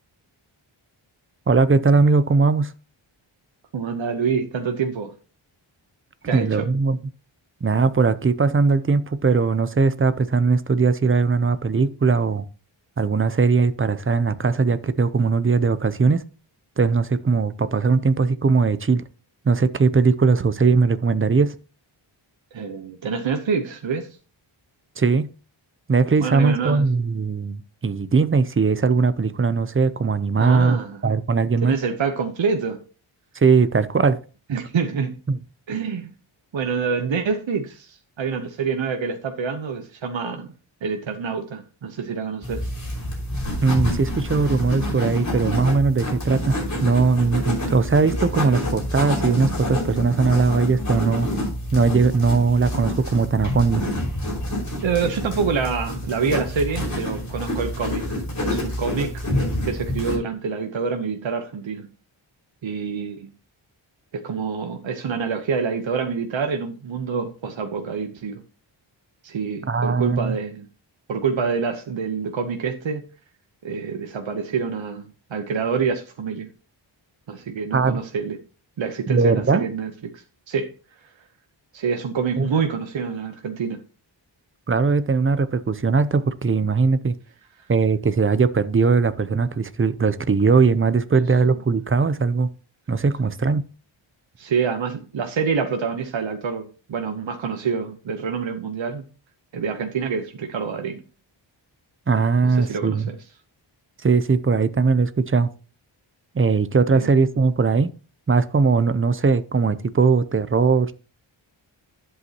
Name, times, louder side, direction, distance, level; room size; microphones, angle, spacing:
voice 1, 1.5-2.7 6.3-7.0 7.6-12.4 13.0-16.2 16.8-19.0 19.4-21.5 25.0-25.3 25.9-31.8 33.3-34.2 35.3-35.4 43.6-46.6 46.8-51.3 51.7-53.8 69.7-70.4 77.7-78.0 79.1-79.7 82.4-82.5 84.7-87.1 87.7-92.5 92.9-93.6 102.1-103.1 104.0-105.5 106.3-107.9 108.3-110.9, right 4 dB, 25° right, 0.5 m, -19 dB
voice 2, 3.7-5.1 6.3-6.7 22.5-24.1 26.2-26.8 30.4-31.0 31.6-32.8 34.5-35.2 35.7-36.1 36.5-40.5 40.8-42.7 54.8-59.3 59.6-61.9 62.6-63.3 64.1-68.4 69.2-70.7 71.1-73.0 73.6-76.5 77.3-78.4 78.8-80.7 81.7-83.8 94.4-99.0 99.5-101.0 102.4-103.2 106.9-107.1, right 5 dB, 70° right, 1.0 m, -26 dB
sound 1, 42.4-60.2, left 1 dB, 35° left, 5.2 m, -27 dB
11.0 x 8.0 x 2.9 m
wide cardioid pair, 145°, 48 cm